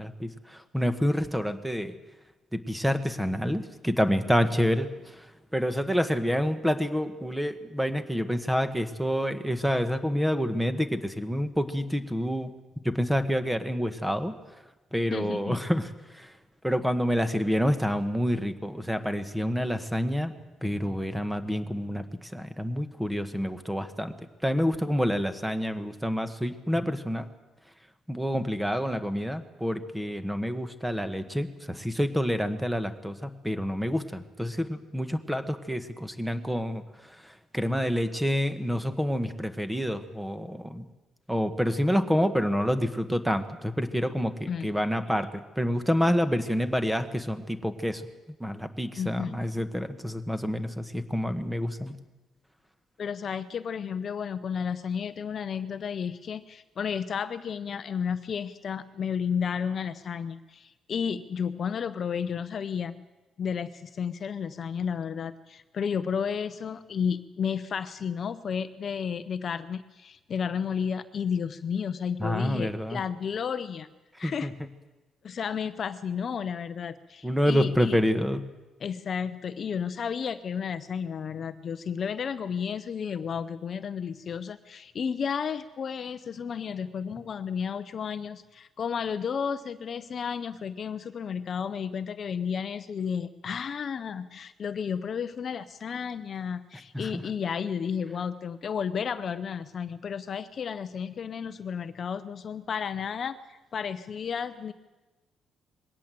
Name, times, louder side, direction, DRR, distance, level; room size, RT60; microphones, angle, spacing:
voice 1, 0.0-1.9 2.5-4.9 5.5-12.5 12.8-14.3 14.9-16.3 16.6-20.3 20.6-24.1 24.4-27.2 28.1-36.8 37.2-40.9 41.3-48.0 48.4-52.0 72.2-73.0 74.2-74.5 77.2-78.4 96.9-97.2, equal, 5° right, 10 dB, 1.2 m, -28 dB
voice 2, 15.1-15.6 44.5-44.7 49.0-49.4 53.0-63.0 63.4-73.9 74.2-74.5 75.2-78.0 78.8-104.7, left 7 dB, 40° left, 12 dB, 0.7 m, -32 dB
21.5 x 17.5 x 7.7 m, 1.1 s
cardioid pair, 155°, 0 cm